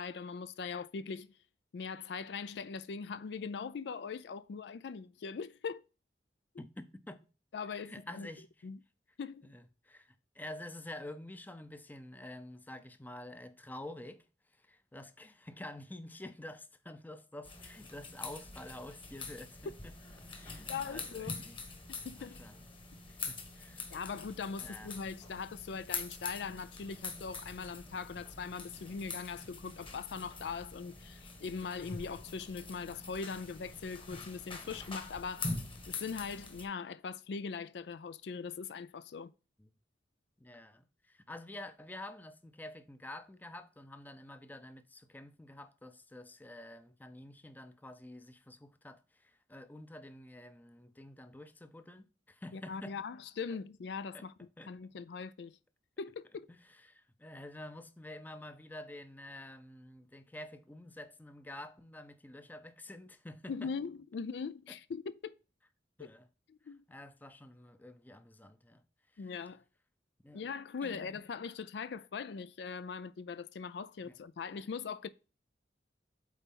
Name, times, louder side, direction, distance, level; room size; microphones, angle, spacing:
voice 1, 0.0-1.3 1.7-5.8 7.5-8.3 8.6-8.8 9.2-9.5 20.7-21.4 22.0-22.4 23.9-35.6 35.9-39.3 52.5-55.6 56.0-56.5 63.5-65.4 66.0-66.1 66.7-66.8 69.2-69.6 70.3-75.1, left 5 dB, 70° left, 0.4 m, -41 dB
voice 2, 6.6-7.2 7.6-8.7 9.4-19.9 20.3-21.6 22.2-22.6 23.1-24.0 24.6-25.0 34.6-34.8 39.6-39.7 40.4-53.0 54.1-54.3 54.6-54.7 56.5-63.7 64.7-64.8 66.0-66.3 66.6-68.8 69.1-69.5 70.2-70.4 70.8-71.2 74.0-74.2, left 1 dB, 10° left, 0.6 m, -49 dB
sound 1, 17.4-36.7, left 3 dB, 30° left, 1.4 m, -45 dB
8.3 x 4.0 x 3.7 m
head